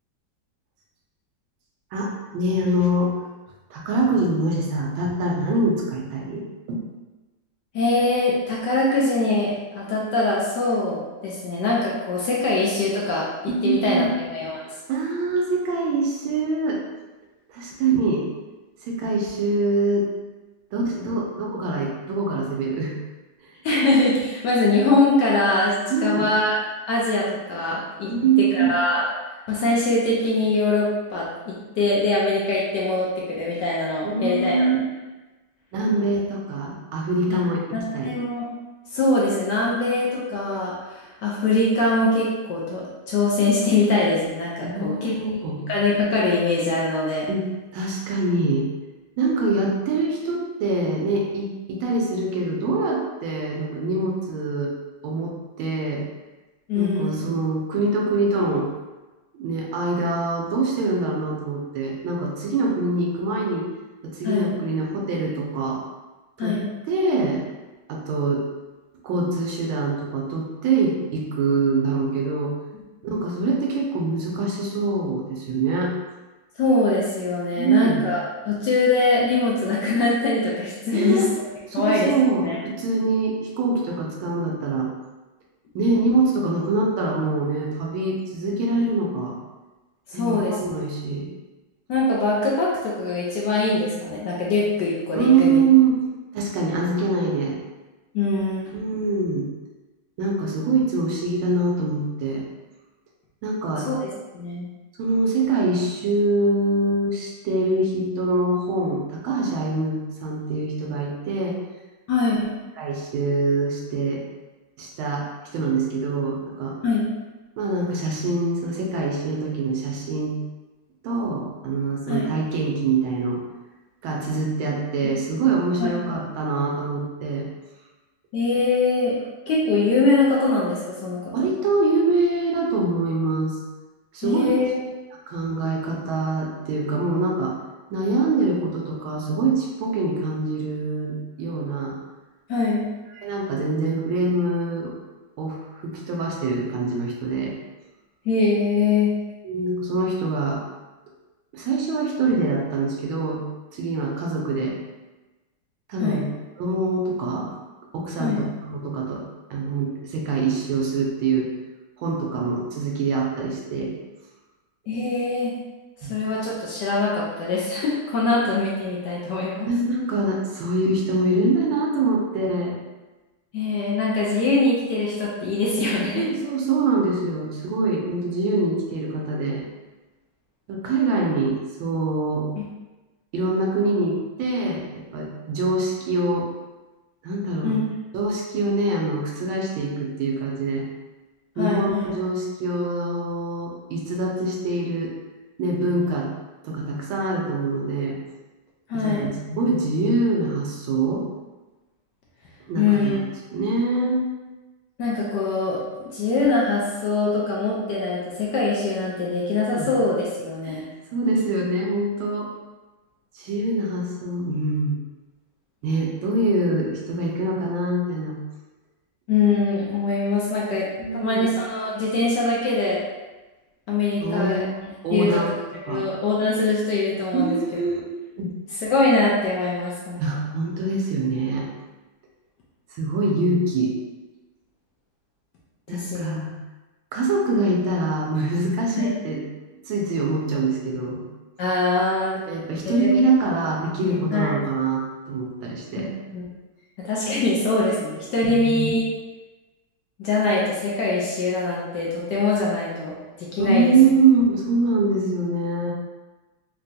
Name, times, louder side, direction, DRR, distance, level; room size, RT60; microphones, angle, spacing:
voice 1, 1.9-3.1 3.7-6.8 13.5-14.1 14.9-16.8 17.5-18.2 18.9-20.1 20.7-22.9 25.9-26.3 28.1-28.7 34.0-34.8 35.7-37.6 37.9-38.1 44.6-45.6 47.3-47.5 47.7-48.7 49.2-54.7 55.0-56.0 56.7-58.7 59.3-63.7 64.0-65.8 66.4-66.6 66.9-67.4 67.9-68.4 69.0-72.5 73.0-75.9 77.5-78.0 80.9-81.3 81.7-84.9 85.7-89.3 90.1-91.3 95.1-96.0 96.3-97.6 98.7-99.5 100.2-102.4 103.4-103.9 105.0-111.6 112.8-114.2 114.8-115.2 115.5-116.8 117.6-120.3 121.0-123.4 124.0-127.5 131.3-133.6 134.1-134.5 135.3-137.6 137.9-142.0 143.2-144.9 145.4-147.6 149.4-150.6 151.5-153.4 153.7-154.8 155.9-156.3 156.6-157.5 157.9-159.2 159.5-161.5 162.0-164.0 166.0-166.2 169.7-172.8 176.1-179.6 180.7-182.5 183.3-186.5 187.2-187.8 188.1-190.9 191.6-195.1 195.6-196.3 196.6-198.2 198.9-201.2 202.7-204.2 209.8-209.9 210.7-210.8 211.1-212.5 213.3-215.0 215.8-218.4 221.0-221.5 224.2-225.6 225.9-226.1 227.3-228.0 228.4-228.5 230.2-231.7 232.9-233.9 235.9-236.5 237.1-239.4 239.9-241.2 242.5-246.1 248.4-248.9 253.6-255.9, right 3 dB, 85° right, -1 dB, 1.5 m, -24 dB
voice 2, 7.7-14.1 14.3-14.7 23.6-25.7 26.0-26.6 26.9-28.1 28.4-29.1 29.5-34.7 37.3-37.4 37.7-38.5 38.9-45.1 45.7-47.3 56.7-57.2 64.2-64.5 66.4-66.7 76.6-81.4 81.7-82.1 82.4-82.6 90.1-90.6 91.9-95.6 98.1-98.7 103.8-104.7 112.1-112.5 116.8-117.0 122.1-122.3 125.8-126.2 128.3-129.2 129.5-131.3 134.2-134.7 142.5-142.8 148.2-149.1 156.0-156.2 158.2-158.4 164.9-165.5 166.1-169.7 173.5-176.3 187.6-187.8 191.6-192.1 198.9-199.3 202.8-203.2 205.0-210.8 219.3-220.9 221.1-223.0 223.9-224.6 225.1-225.4 225.9-227.6 228.8-230.2 235.9-236.3 239.0-239.1 241.6-242.4 242.8-243.1 244.0-244.5 246.0-246.4 247.0-249.0 250.2-253.9, left 3 dB, 75° left, -5 dB, 1.0 m, -23 dB
3.8 x 2.2 x 2.7 m, 1.1 s
omnidirectional pair, 2.2 m